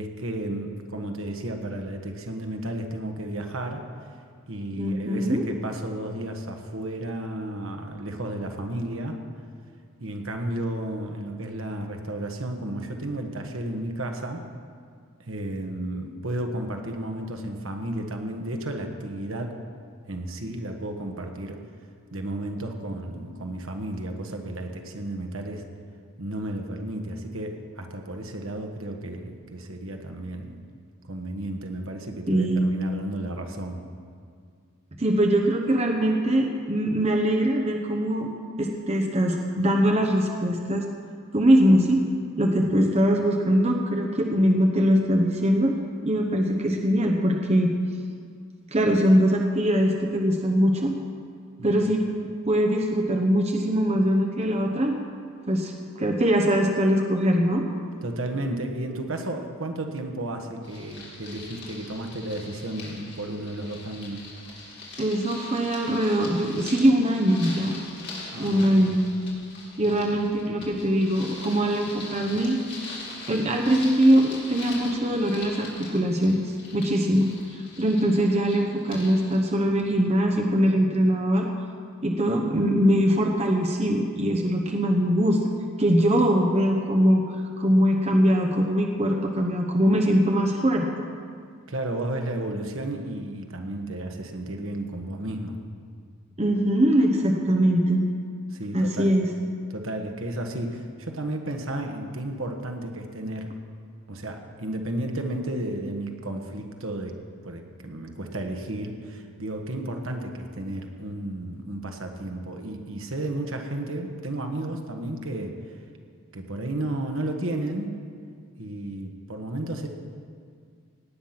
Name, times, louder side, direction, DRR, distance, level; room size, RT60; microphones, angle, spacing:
voice 1, 0.0-3.9 4.5-9.3 10.0-14.4 15.3-19.6 20.1-21.6 22.1-25.6 26.2-30.6 31.0-33.8 42.8-42.9 51.6-51.9 58.0-64.2 68.3-68.9 91.7-95.6 98.5-99.2 99.7-103.5 104.1-115.5 116.3-117.9 118.6-119.9, right 1 dB, 65° right, 4 dB, 1.4 m, -33 dB
voice 2, 4.8-5.4 32.3-32.6 35.0-38.3 38.6-40.8 41.3-42.0 42.4-45.7 46.0-47.7 48.7-51.0 51.6-52.0 52.4-55.0 55.5-57.6 65.0-67.8 68.4-69.1 69.8-72.6 73.3-77.2 77.5-81.5 82.0-85.4 85.8-90.9 96.4-98.1 98.7-99.3, equal, 30° right, 2 dB, 0.9 m, -22 dB
sound 1, 60.6-79.4, left 3 dB, 50° left, 3.6 m, -42 dB
18.0 x 9.1 x 5.9 m, 2.2 s
head